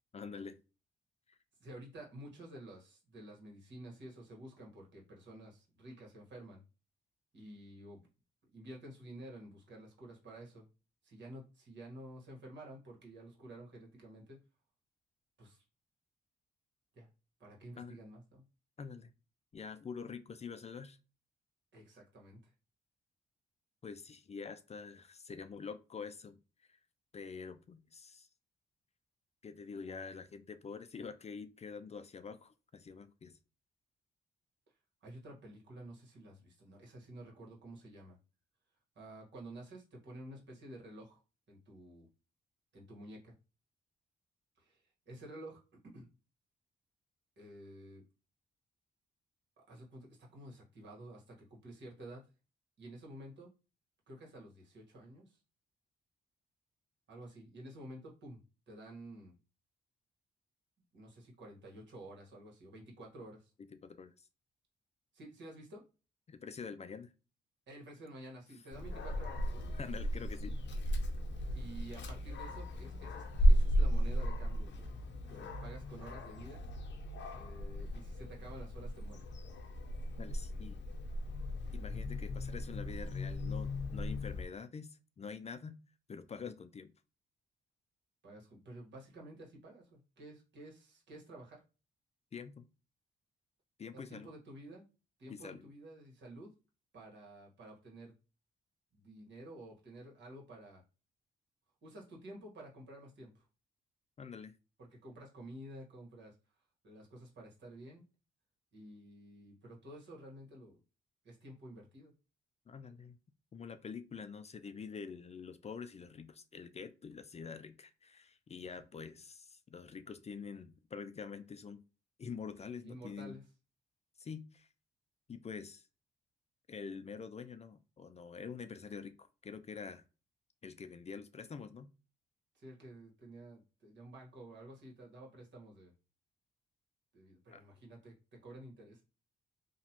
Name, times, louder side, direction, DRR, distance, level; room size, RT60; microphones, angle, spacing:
voice 1, 0.1-0.6 1.3-1.4 17.8-17.9 18.8-19.1 19.5-21.0 23.8-26.8 27.1-28.3 29.4-33.4 63.8-64.3 66.3-67.1 69.7-70.5 80.2-80.8 81.7-85.8 86.1-86.9 92.3-92.7 93.8-94.3 95.3-95.7 104.2-104.6 112.7-113.2 113.5-121.8 122.2-123.4 124.2-124.7 125.3-125.9 126.7-130.0 130.6-131.9 137.5-137.6, left 5 dB, 35° left, 11 dB, 0.4 m, -46 dB
voice 2, 1.6-6.6 7.3-8.1 8.5-10.6 11.0-14.4 15.4-15.6 16.9-17.1 17.4-18.4 21.7-22.5 35.0-38.2 38.9-41.2 41.5-42.1 42.7-43.3 44.6-45.6 45.9-46.1 47.4-48.0 49.6-52.2 52.8-53.5 54.1-55.4 57.1-58.4 58.7-59.3 60.9-63.5 65.1-65.8 67.7-69.7 71.5-74.9 75.3-76.6 77.3-79.3 88.2-91.6 93.9-94.8 95.2-96.5 96.9-98.1 98.9-100.8 101.8-103.4 104.8-106.3 106.8-108.0 108.7-110.8 111.2-112.1 119.0-119.1 122.8-123.4 132.5-135.9 137.1-139.0, right 1 dB, 65° right, -2 dB, 1.5 m, -51 dB
Dog, 68.7-84.4, equal, 65° left, 0.7 m, -35 dB
2.9 x 2.3 x 2.9 m, 0.31 s
supercardioid pair, 60°, 20 cm